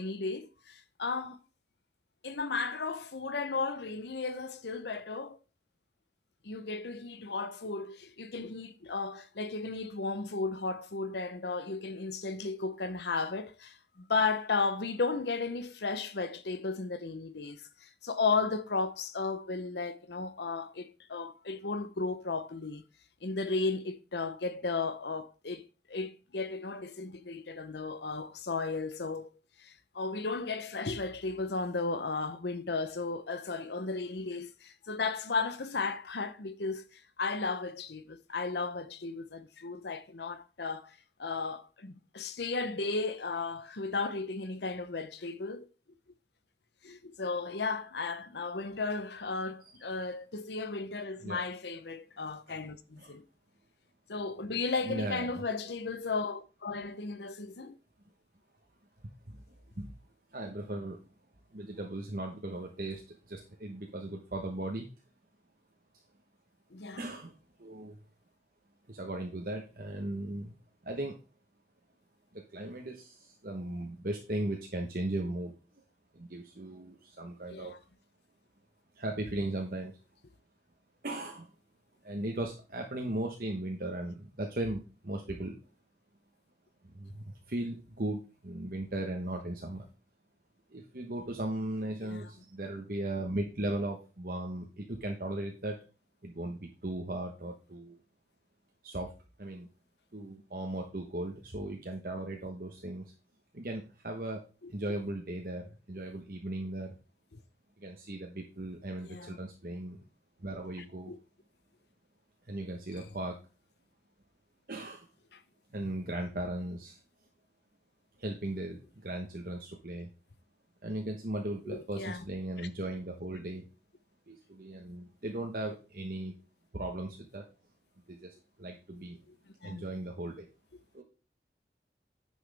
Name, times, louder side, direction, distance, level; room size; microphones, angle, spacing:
voice 1, 0.0-1.4 2.2-5.4 6.4-22.8 23.2-25.6 25.9-29.3 29.6-45.7 46.8-53.2 54.1-57.8 66.7-67.1 77.5-77.8 92.0-92.3 104.6-104.7 109.0-109.4 111.1-111.2 115.3-115.4 121.7-122.2 129.3-129.4 129.6-129.8, left 4 dB, 70° left, 0.8 m, -35 dB
voice 2, 54.8-55.4 59.3-59.4 59.8-59.9 60.3-61.0 61.5-64.9 67.0-68.0 68.9-70.5 70.8-71.2 72.3-75.5 76.1-77.8 79.0-79.9 81.0-81.5 82.0-85.5 86.8-89.9 90.7-95.8 96.2-98.0 98.8-99.1 99.4-99.7 100.1-103.1 103.5-104.4 104.7-106.9 107.8-110.0 110.4-111.1 112.5-113.4 114.7-115.1 115.7-117.0 118.2-120.1 120.8-123.6 124.3-126.3 126.7-127.5 128.1-129.2 129.6-130.5 130.9-131.0, right 1 dB, 50° right, 1.2 m, -37 dB
10.0 x 6.2 x 3.5 m
head